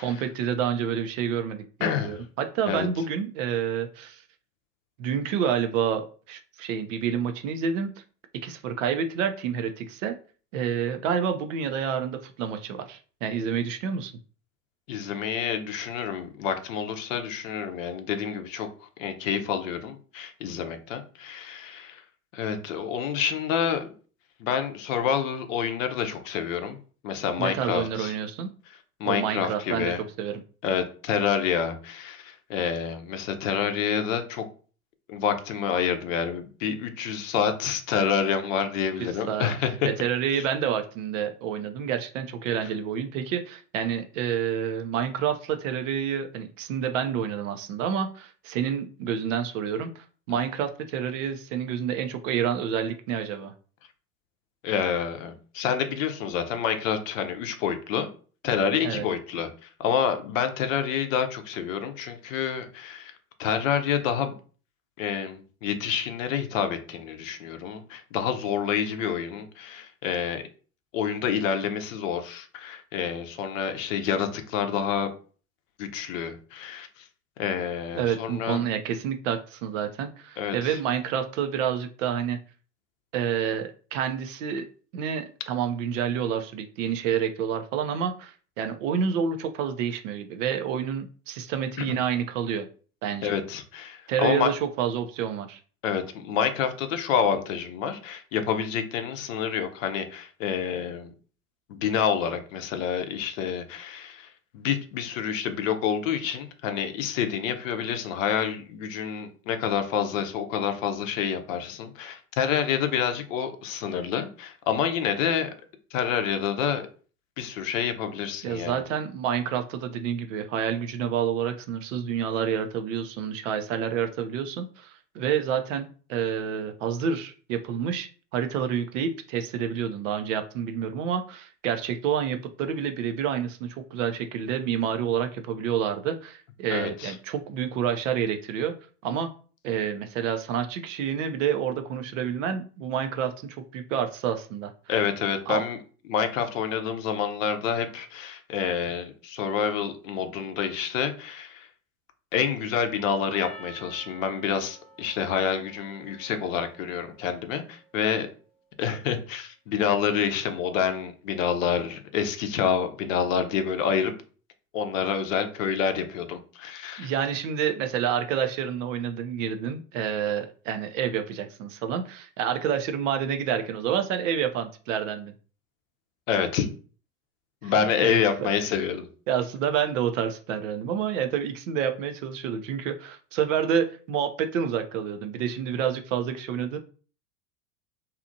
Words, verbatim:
Competitive daha önce böyle bir şey görmedik diye biliyorum. Hatta ben Evet. bugün e, dünkü galiba şey B B L'in maçını izledim. iki sıfır kaybettiler Team Heretics'e. E, galiba bugün ya da yarın da Futla maçı var. Yani izlemeyi düşünüyor musun? İzlemeyi düşünürüm. Vaktim olursa düşünürüm yani. Dediğim gibi çok e, keyif alıyorum izlemekten. Evet, onun dışında ben survival oyunları da çok seviyorum. Mesela Ne tarz oyunlar Minecraft, oynuyorsun? O Minecraft Minecraft ben de gibi, çok severim. evet, Terraria. E, mesela Terraria'ya da çok vaktimi ayırdım yani. Bir üç yüz saat Terraria'm var üç yüz diyebilirim. saat. E, Terraria'yı ben de vaktinde oynadım. Gerçekten çok eğlenceli bir oyun. Peki yani e, Minecraft'la Terraria'yı hani ikisini de ben de oynadım aslında ama senin gözünden soruyorum. Minecraft ve Terraria'yı senin gözünde en çok ayıran özellik ne acaba? Ee, sen de biliyorsun zaten Minecraft hani üç boyutlu, Terraria iki Evet. boyutlu. Ama ben Terraria'yı daha çok seviyorum çünkü Terraria daha e, yetişkinlere hitap ettiğini düşünüyorum. Daha zorlayıcı bir oyun. Ee, oyunda ilerlemesi zor. Ee, sonra işte yaratıklar daha güçlü. Ee, Evet, bu sonra konuda ya kesinlikle haklısın zaten. E, ve evet, Minecraft'ta birazcık daha hani e, kendisini tamam güncelliyorlar, sürekli yeni şeyler ekliyorlar falan ama yani oyunun zorluğu çok fazla değişmiyor gibi ve oyunun sistematiği yine aynı kalıyor bence. evet. Ama Terraria'da çok fazla opsiyon var. Evet, Minecraft'ta da şu avantajım var. Yapabileceklerinin sınırı yok. Hani eee, bina olarak mesela işte bir, bir sürü işte blok olduğu için hani istediğini yapabilirsin. Hayal gücün ne kadar fazlaysa o kadar fazla şey yaparsın. Terraria'da birazcık o sınırlı. Ama yine de Terraria'da da bir sürü şey yapabilirsin Ya yani. zaten Minecraft'ta da dediğin gibi hayal gücüne bağlı olarak sınırsız dünyalar yaratabiliyorsun, şaheserler yaratabiliyorsun ve zaten e, hazır yapılmış haritaları yükleyip test edebiliyordun. Daha önce yaptım bilmiyorum ama gerçekte olan yapıtları bile birebir aynısını çok güzel şekilde mimari olarak yapabiliyorlardı. E, yani Evet. çok büyük uğraşlar gerektiriyor ama e, mesela sanatçı kişiliğini bile orada konuşturabilmen bu Minecraft'ın çok büyük bir artısı aslında. Evet, evet, A- ben Minecraft oynadığım zamanlarda hep eee, survival modunda işte en güzel binaları yapmaya çalıştım. Ben biraz işte hayal gücüm yüksek olarak görüyorum kendimi ve binaları işte modern binalar, eski çağ binalar diye böyle ayırıp onlara özel köyler yapıyordum. Yani şimdi mesela arkadaşlarınla oynadın, girdin. Eee, yani ev yapacaksınız falan. Yani arkadaşların madene giderken o zaman sen ev yapan tiplerdendin. Evet, ben ev Evet. yapmayı seviyordum. Ya aslında ben de o tarz tiplerdendim ama yani tabii ikisini de yapmaya çalışıyordum. Çünkü bu sefer de muhabbetten uzak kalıyordum. Bir de şimdi birazcık fazla kişi oynadı.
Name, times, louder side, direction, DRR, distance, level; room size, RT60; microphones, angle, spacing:
voice 1, 0.0-4.2 5.0-8.0 8.4-10.2 10.5-14.1 27.4-28.5 29.0-30.4 39.0-39.5 39.9-53.5 58.8-59.1 78.0-82.4 83.1-84.6 84.9-92.7 93.0-93.3 94.1-95.6 118.4-138.7 139.0-139.3 139.6-144.7 145.5-145.6 167.0-175.3 177.6-177.7 178.0-178.5 179.3-186.8, right 8 dB, 60° right, 7 dB, 0.5 m, -28 dB
voice 2, 1.8-2.2 2.7-2.9 14.9-18.7 19.0-22.0 22.3-23.9 24.4-26.8 27.0-28.1 29.0-30.0 30.6-34.4 35.1-39.9 54.6-58.1 58.4-63.1 63.4-64.3 65.0-70.4 70.9-75.1 75.8-77.0 77.4-78.6 80.4-80.8 91.8-92.0 93.2-94.5 95.8-101.1 101.7-104.3 104.5-115.5 115.9-116.8 117.4-118.8 136.7-137.1 144.9-145.8 146.1-151.7 152.3-158.3 158.8-164.1 164.7-167.1 176.3-176.7 177.6-179.1, left 7 dB, 60° left, 7 dB, 0.6 m, -28 dB
Percussion, 153.3-157.9, left 1 dB, 5° left, 0.4 m, -49 dB
2.7 x 2.4 x 2.6 m, 0.40 s
figure-of-eight pair, 85°, 45 cm